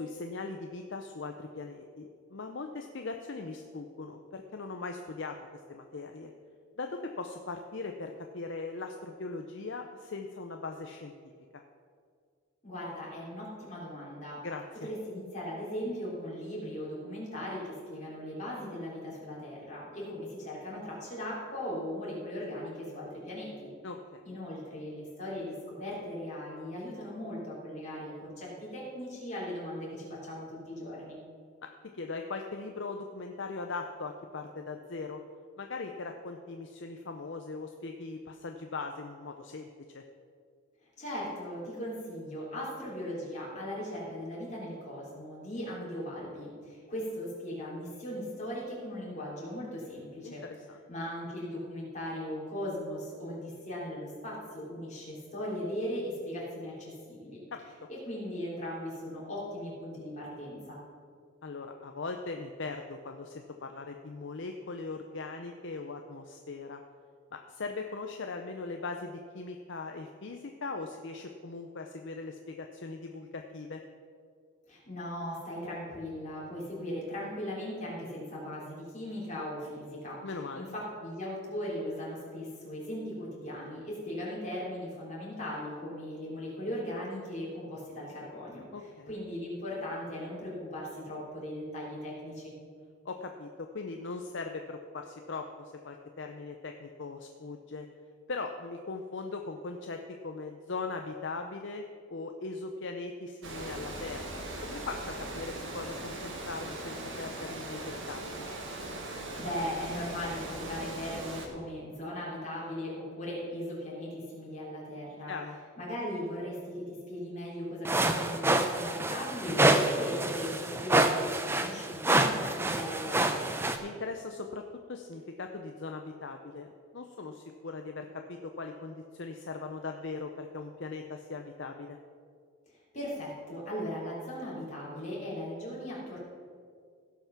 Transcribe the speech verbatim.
sui segnali di vita su altri pianeti, ma molte spiegazioni mi sfuggono perché non ho mai studiato queste materie. Da dove posso partire per capire l'astrobiologia senza una base scientifica? Guarda, è un'ottima domanda. Grazie. Potresti iniziare ad esempio con libri o documentari che spiegano le basi della vita sulla Terra e come si cercano tracce d'acqua o molecole organiche su altri pianeti. Ok. Inoltre, le storie di scoperte reali aiutano molto a collegare i concetti tecnici alle domande che ci facciamo tutti i giorni. Ma ti chiedo, hai qualche libro o documentario adatto a chi parte da zero? Magari che racconti missioni famose o spieghi i passaggi base in un modo semplice. Certo, ti consiglio Astrobiologia alla ricerca della vita nel cosmo di Amedeo Balbi. Questo spiega missioni storiche con un linguaggio molto semplice, Interessante. ma anche il documentario Cosmos o Odissea nello spazio unisce storie vere e spiegazioni accessibili. Capito. E quindi entrambi sono ottimi punti di partenza. Allora, a volte mi perdo quando sento parlare di molecole organiche o atmosfera, ma serve conoscere almeno le basi di chimica e fisica o si riesce comunque a seguire le spiegazioni divulgative? No, stai tranquilla, puoi seguire tranquillamente anche senza basi di chimica o fisica. Meno male. Infatti gli autori usano spesso esempi quotidiani e spiegano i termini fondamentali come le molecole organiche composte dal carbonio. Ok. Quindi l'importante è non preoccuparsi troppo dei dettagli tecnici. Ho capito, quindi non serve preoccuparsi troppo se qualche termine tecnico sfugge, però mi confondo con concetti come zona abitabile o esopianeti simili alla Terra. Come faccio a capire che cosa significano questi termini dettagli? Beh, è normale immaginare termini come zona abitabile oppure esopianeti simili alla Chiaro. Terra. Magari vorresti che ti spieghi meglio cosa Mi interessa soprattutto il significato di zona abitabile. Non sono sicura di aver capito quali condizioni servano davvero perché un pianeta sia abitabile. Perfetto, allora la zona abitabile è la regione attorno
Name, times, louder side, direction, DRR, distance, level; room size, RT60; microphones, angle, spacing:
voice 1, 0.0-5.4 5.7-6.3 6.8-11.1 11.5-11.6 14.4-14.9 23.8-24.4 32.0-35.2 35.6-39.7 39.9-40.0 50.2-50.8 57.5-57.6 61.4-66.8 67.3-73.8 80.2-80.6 88.7-89.1 93.0-97.9 98.3-101.8 102.1-107.8 108.1-108.4 115.3-115.5 123.8-124.6 124.9-132.0, left 3 dB, 55° left, 4 dB, 0.6 m, -40 dB
voice 2, 12.6-14.5 14.8-23.7 24.2-31.2 41.0-50.5 50.9-57.4 57.9-60.8 74.7-92.5 109.4-115.3 115.8-123.5 132.7-136.2, left 1 dB, 35° left, -6 dB, 3.6 m, -38 dB
Water, 103.4-111.5, right 2 dB, 60° right, 1.6 m, -39 dB
sound 1, 117.8-123.8, right 1 dB, 10° right, 0.5 m, -27 dB
16.5 x 5.7 x 5.9 m, 2.1 s
head